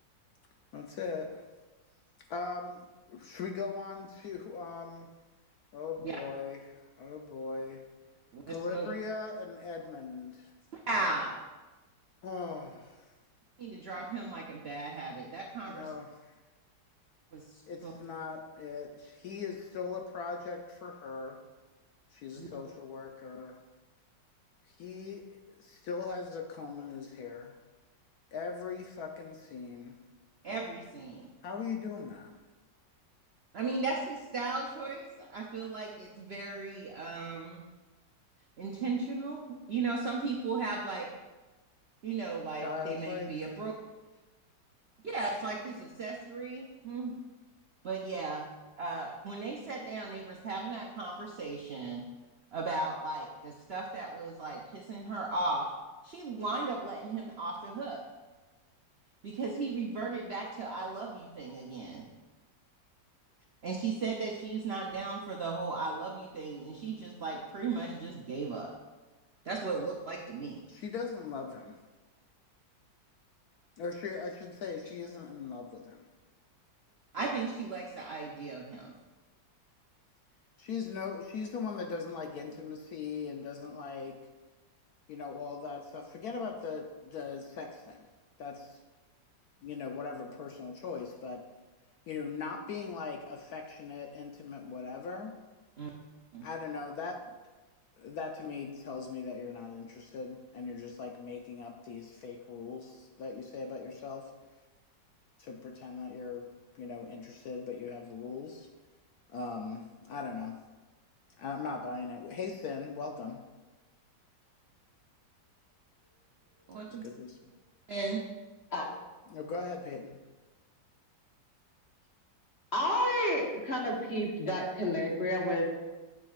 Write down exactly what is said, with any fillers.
That's it. Um, should we go on to, um, oh boy, yeah. oh boy. Calibria and Edmund. Ah! Oh. Need to drop him like a bad habit. That conversation no, was... It's so not it. He is still a project for her. She's a social worker. He still has a comb in his hair. Every fucking scene. Every scene. How are you doing that? I mean, that's his style choice. I feel like it's very um, intentional. You know, some people have like, you know, like uh, they may like, be a broke. Yeah, it's like this accessory. Mm-hmm. But yeah, uh, when they sat down, they was having that conversation about like the stuff that was like pissing her off. She wound up letting him off the hook because he reverted back to I love you thing again. And she said that she's not down for the whole I love you thing, and she just like pretty much just gave up. That's what it looked like to me. She doesn't love him. Or she, I should say, she isn't in love with him. I think she likes the idea of him. She's no, she's the one that doesn't like intimacy and doesn't like, you know, all that stuff. Forget about the, the sex thing. That's, you know, whatever, personal choice. But, you know, not being like affectionate, intimate, whatever. Mm-hmm. I don't know. That, that to me tells me that you're not interested and you're just like making up these fake rules that you say about yourself to pretend that you're, you know, interested, but you have rules. Um, I don't know. I'm not buying it. Hey, Sin, welcome. Welcome. Goodness. And uh, no, go ahead, Peyton. I kind of peeped that Calibria with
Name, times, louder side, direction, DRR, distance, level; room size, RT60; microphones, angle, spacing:
voice 1, 0.7-1.4 2.3-5.1 5.7-7.8 8.5-10.5 12.2-13.0 15.7-16.3 17.7-21.4 22.1-23.6 24.8-25.3 25.6-27.6 28.3-29.9 31.4-32.3 42.6-43.6 70.7-71.8 73.8-76.0 80.6-84.2 85.1-88.0 88.4-88.8 89.6-91.4 92.1-95.4 96.4-97.3 98.0-104.3 105.4-106.5 106.7-108.7 109.3-110.6 111.4-113.4 117.0-117.5 119.3-120.2, left 5 dB, 70° left, 3 dB, 1.0 m, -40 dB
voice 2, 8.3-8.9 10.7-11.3 13.6-15.8 17.3-17.9 22.4-22.5 30.4-31.3 33.5-37.6 38.6-39.4 39.7-41.1 42.0-43.7 45.0-47.1 47.8-48.5 48.8-52.0 52.5-55.7 56.0-58.0 59.2-62.1 63.6-68.7 69.4-70.6 77.1-78.9 95.8-95.9 96.3-96.5 116.7-117.0 117.9-118.2, right 3 dB, 65° right, 0 dB, 0.6 m, -36 dB
voice 3, 122.7-125.6, left 1 dB, 40° left, -1 dB, 1.2 m, -30 dB
9.1 x 7.3 x 2.4 m, 1.2 s
omnidirectional pair, 2.0 m